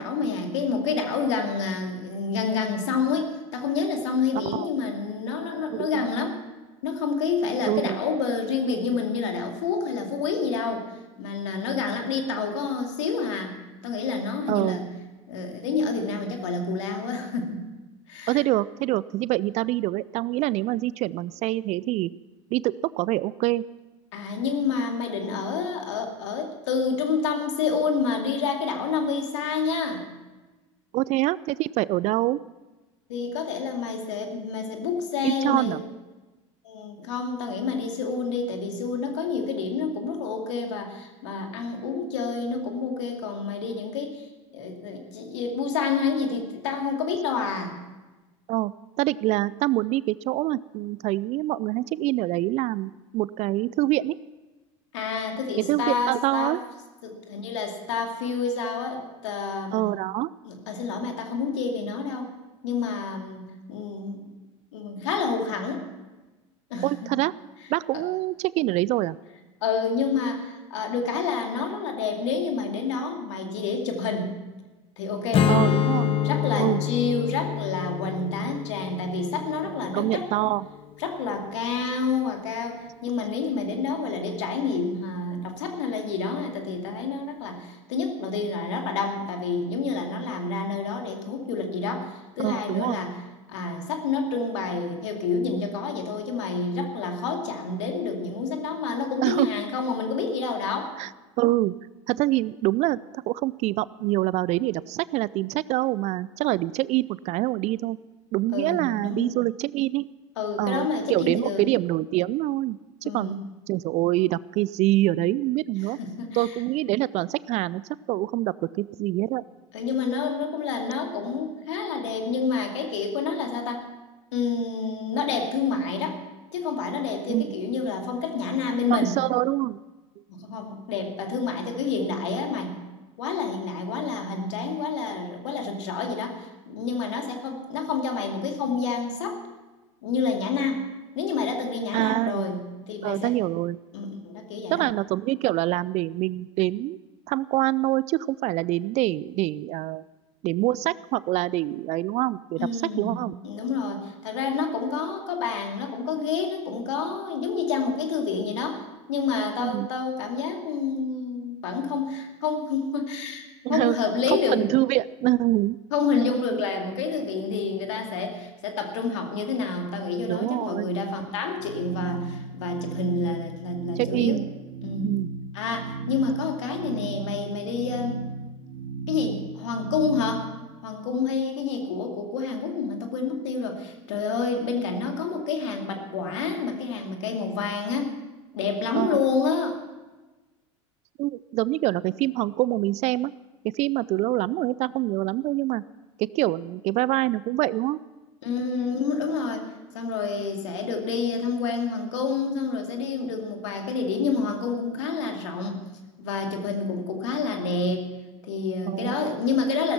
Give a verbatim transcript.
Đảo mà cái một cái đảo gần gần gần sông ấy, tao không nhớ là sông hay biển nhưng mà nó nó nó, nó gần lắm. Nó không cái phải là cái đảo bờ riêng biệt như mình như là đảo Phước hay là Phú Quý gì đâu, mà là nó gần lắm, đi tàu có xíu à. Tao nghĩ là nó ừ. như là nếu như ở Việt Nam mình chắc gọi là Cù Lao á. Ờ thế được, thế được, thế như vậy thì tao đi được ấy. Tao nghĩ là nếu mà di chuyển bằng xe như thế thì đi tự túc có vẻ ok. À nhưng mà mày định ở ở ở từ trung tâm Seoul mà đi ra cái đảo Nam Vi xa nha. Ô thế á, thế thì phải ở đâu? Thì có thể là mày sẽ mày sẽ book xe. Incheon à? Không, tao nghĩ mà đi Seoul đi, tại vì Seoul nó có nhiều cái điểm nó cũng rất là ok và và ăn uống chơi nó cũng ok. Còn mày đi những cái Busan hay gì thì tao không có biết đâu à. Ồ, tao định là tao muốn đi cái chỗ mà thấy mọi người hay check in ở đấy là một cái thư viện ấy. À, thư viện cái Star, thư viện to to hình như là Starfield sao á. Ờ đó. À, xin lỗi mà tao không muốn chê về nó đâu, nhưng mà um, khá là hụt hẫng. Ôi thật á? Bác cũng check in ở đấy rồi à? Ừ, nhưng mà à, được cái là nó rất là đẹp. Nếu như mày đến đó mày chỉ để chụp hình thì ok. Ờ, đúng rồi. Rất là ừ. chill, rất là hoành tá tràng. Tại vì sách nó rất là công nhận to, rất là cao và cao. Nhưng mà nếu như mày đến đó gọi là để trải nghiệm à, đọc sách hay là gì đó thì tao thấy nó rất là, thứ nhất đầu tiên là rất là đông, tại vì giống như là nó làm ra nơi đó để thu hút du lịch gì đó. Thứ ừ, hai nữa rồi. là à, sách nó trưng bày theo kiểu nhìn cho có vậy thôi, chứ mày rất là khó chạm đến được những cuốn sách đó, mà nó cũng tiếng Hàn không mà mình có biết gì đâu đâu. Ừ, thật ra thì đúng là ta cũng không kỳ vọng nhiều là vào đấy để đọc sách hay là tìm sách đâu, mà chắc là để check in một cái rồi đi thôi. Đúng ừ, nghĩa là đúng. đi du lịch check in ấy. Ừ, cái ờ, đó mà kiểu đến một từ... cái điểm nổi tiếng thôi, chứ ừ. còn trời ơi đọc cái gì ở đấy không biết được nữa. Tôi cũng nghĩ đấy là toàn sách Hàn, chắc tôi cũng không đọc được cái gì hết á. Ừ, nhưng mà nó nó cũng là nó cũng khá là đẹp, nhưng mà cái kiểu của nó là sao ta, uhm, nó đẹp thương mại đó, chứ không phải nó đẹp theo cái kiểu như là phong cách nhã nam bên mình. Sơ đó đúng không? Không, đẹp và thương mại theo kiểu hiện đại á mày, quá là hiện đại, quá là hoành tráng, quá là quá là rực rỡ gì đó. Nhưng mà nó sẽ không nó không cho mày một cái không gian sách như là nhã nam. Nếu như mày đã từng đi nhã à, nam rồi thì mày ờ, sẽ... ta hiểu rồi. Ừ, nó kiểu vậy. Tức là nó giống như kiểu là làm để mình đến tham quan thôi, chứ không phải là đến để để uh, để mua sách hoặc là để ấy đúng không? Để đọc ừ, sách đúng không? Đúng rồi. Thật ra nó cũng có có bàn, nó cũng có ghế, nó cũng có giống như trong một cái thư viện gì đó. Nhưng mà tao ừ. tao cảm giác vẫn không không không, không hợp lý không được. Phần thư viện. Không hình dung được là một cái thư viện thì người ta sẽ sẽ tập trung học như thế nào. Tao nghĩ vô đó chắc mọi người đa phần tám chuyện và và chụp hình là là là check in. Ừ. À nhưng mà có một cái này nè, mày mày đi uh, cái gì Hoàng cung hả? Hoàng cung hay cái gì của của của Hàn Quốc mà tao quên mất tiêu rồi. Trời ơi, bên cạnh nó có một cái hàng bạch quả, mà cái hàng mà cây màu vàng á, đẹp lắm ừ. luôn á. Giống như kiểu là cái phim Hoàng cung mà mình xem á, cái phim mà từ lâu lắm rồi ta không nhớ lắm thôi, nhưng mà cái kiểu cái vai vai nó cũng vậy đúng không? Ừ, đúng rồi. Xong rồi sẽ được đi tham quan Hoàng cung, xong rồi sẽ đi được một vài cái địa điểm, nhưng mà Hoàng cung cũng khá là rộng và chụp hình cũng cũng khá là đẹp. Thì cái đó, nhưng mà cái đó là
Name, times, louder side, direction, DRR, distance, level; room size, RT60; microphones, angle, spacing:
voice 1, 0.0-6.4 6.8-10.8 11.2-13.6 13.8-14.9 15.3-17.6 18.1-18.4 24.1-30.1 33.1-35.8 36.6-47.8 54.9-56.6 57.0-59.9 60.4-62.3 62.6-64.2 64.7-65.8 66.7-67.1 67.9-68.0 69.6-74.3 75.0-75.5 76.2-80.3 81.0-93.2 93.5-101.0 108.5-109.3 110.4-111.7 113.0-113.4 116.0-116.5 119.7-123.9 124.3-126.2 126.5-129.2 130.3-132.8 133.2-139.4 140.0-140.9 141.2-143.3 143.9-144.9 152.6-153.2 153.4-164.6 165.9-174.4 174.8-175.1 175.5-178.2 179.1-180.5 180.8-188.1 188.5-189.8 198.4-199.6 199.9-205.8 206.2-208.1 208.4-209.9, left 5 dB, 70° left, 4 dB, 2.3 m, -28 dB
voice 2, 5.7-6.0 7.7-8.0 14.5-14.8 18.3-22.1 22.5-23.6 30.9-32.4 35.2-35.8 48.5-54.2 55.7-56.6 59.7-60.3 66.8-67.3 67.7-69.2 75.5-76.2 76.6-76.8 79.6-80.7 92.4-93.0 99.2-99.5 101.0-101.1 101.4-101.7 102.1-103.0 103.3-108.0 108.3-110.1 110.6-113.4 113.7-116.0 116.3-119.4 127.3-127.5 128.9-129.8 141.9-142.5 143.0-143.8 144.7-147.0 147.3-150.0 150.4-153.3 159.6-159.9 163.6-164.0 164.3-165.8 170.3-171.0 174.0-174.5 174.9-175.3 188.9-189.2 191.2-193.3 193.6-195.8 196.2-198.0 208.9-209.3, right 17 dB, 45° right, 21 dB, 0.4 m, -25 dB
Strum, 75.3-80.7, left 9 dB, 35° left, 1.0 m, -26 dB
sound 1, 171.6-180.4, right 4 dB, 80° right, 2.3 m, -35 dB
16.5 x 13.5 x 5.8 m, 1.2 s
figure-of-eight pair, 70°, 16 cm